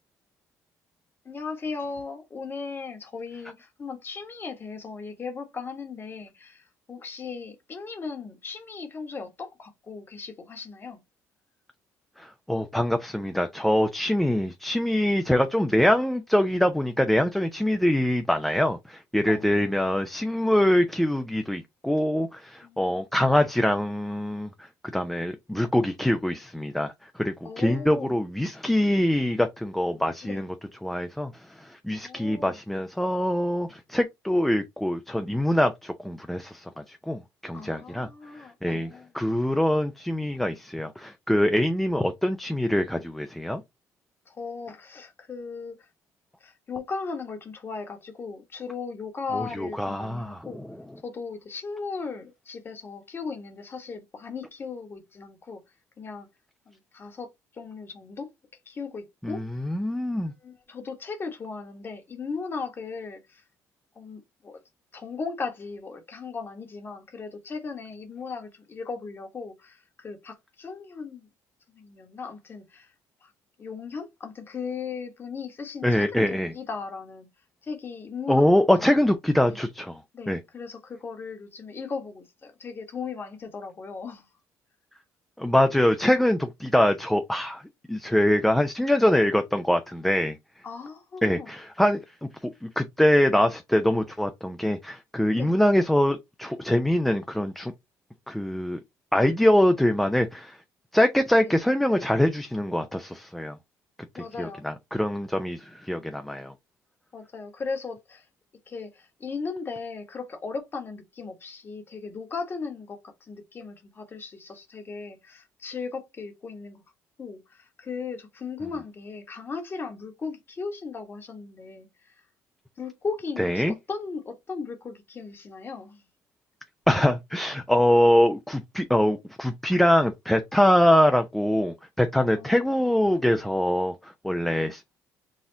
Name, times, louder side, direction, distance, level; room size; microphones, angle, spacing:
voice 1, 1.2-11.0 19.3-19.7 22.6-23.0 27.4-28.1 30.2-30.4 31.9-32.6 37.5-39.1 44.3-45.9 46.4-50.6 51.0-55.6 56.0-56.3 56.7-58.3 58.6-59.4 60.2-63.4 63.9-64.6 64.9-71.3 71.7-72.9 73.2-73.3 73.6-76.3 76.5-77.3 77.6-78.4 78.8-78.9 79.5-79.6 80.1-84.3 90.6-91.5 95.3-95.6 101.4-101.5 104.1-104.6 107.1-108.3 108.7-116.8 117.2-122.1 122.8-126.0 132.3-132.7, left 4 dB, 35° left, 1.3 m, -37 dB
voice 2, 12.2-30.5 30.8-43.6 49.3-50.7 59.2-60.3 75.8-76.5 78.3-80.4 85.4-87.6 87.9-90.4 91.2-92.0 92.4-97.7 98.3-98.8 99.1-100.6 100.9-103.6 104.1-106.5 123.4-123.7 126.9-134.8, left 1 dB, 5° left, 0.5 m, -24 dB
4.2 x 2.3 x 3.8 m
cardioid pair, 110°, 7 cm